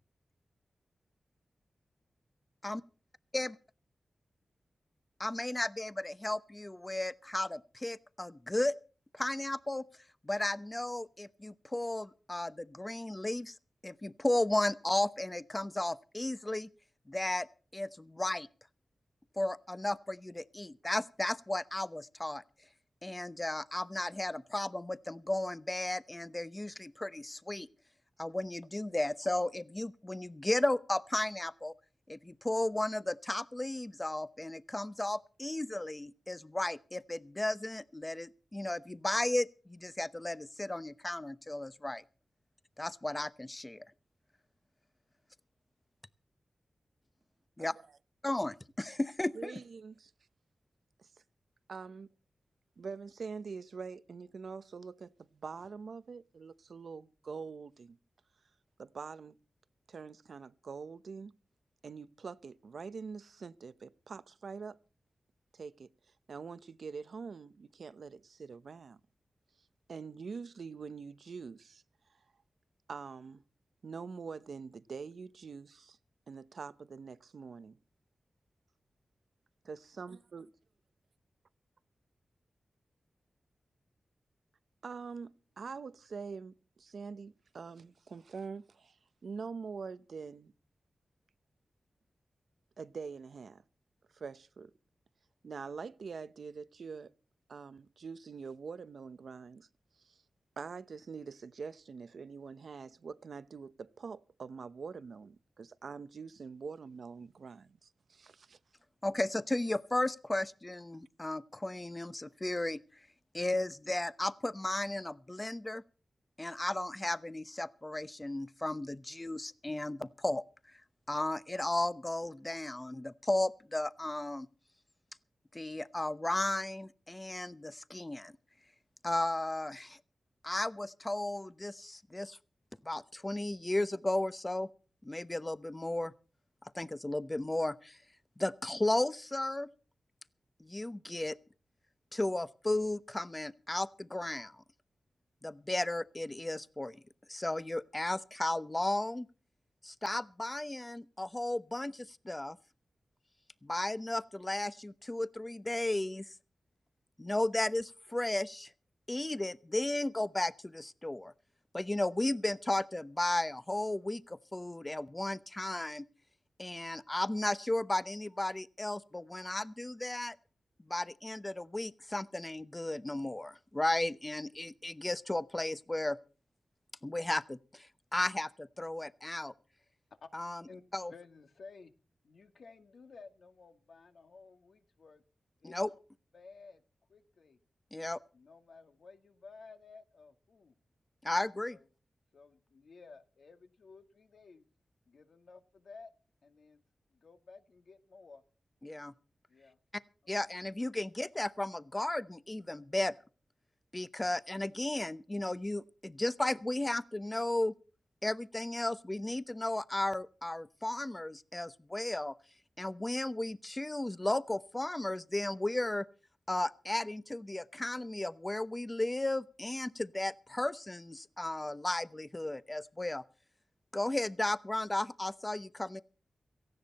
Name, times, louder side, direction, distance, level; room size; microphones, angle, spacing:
voice 1, 5.2-8.7 9.1-9.9 10.2-13.5 13.8-16.7 17.1-17.5 17.7-18.5 19.4-22.4 23.0-27.7 28.2-31.7 32.1-42.0 42.8-43.9 47.6-47.7 48.2-48.5 49.0-49.5 109.0-112.8 113.3-115.8 116.4-120.4 121.1-124.5 125.5-128.4 129.0-130.0 130.4-132.4 132.8-134.7 135.0-136.1 136.7-138.0 138.4-139.7 140.6-141.4 142.1-144.5 145.4-147.0 147.3-149.3 149.8-152.6 153.6-156.3 157.2-158.7 159.1-161.3 161.7-166.0 166.6-170.4 170.9-176.2 177.0-177.9 178.1-179.5 180.3-180.6 180.9-181.1 185.7-185.9 187.9-188.2 191.2-191.8 198.8-199.1 200.3-203.1 203.9-207.7 208.2-212.3 212.8-216.1 216.5-223.2 223.9-226.0, left 1 dB, 20° left, 0.9 m, -34 dB
voice 2, 49.3-50.1 51.0-51.1 51.7-52.1 52.8-58.0 58.8-59.4 59.9-61.3 61.8-64.8 65.5-65.9 66.3-69.0 69.9-71.8 72.9-73.4 73.8-76.0 76.3-77.8 79.6-80.5 84.8-89.0 89.2-90.5 92.8-93.6 94.1-94.7 95.4-97.1 97.5-99.7 100.0-100.2 100.6-108.6, right 5 dB, 75° right, 0.9 m, -45 dB
voice 3, 181.1-181.9 182.2-185.2 185.6-186.0 186.3-186.8 187.1-187.6 188.3-190.7 191.7-191.9 192.3-194.7 195.1-196.1 196.4-196.8 197.1-198.4 199.5-199.8, left 4 dB, 75° left, 2.2 m, -55 dB
17.5 x 15.5 x 4.2 m
cardioid pair, 65°, 0 cm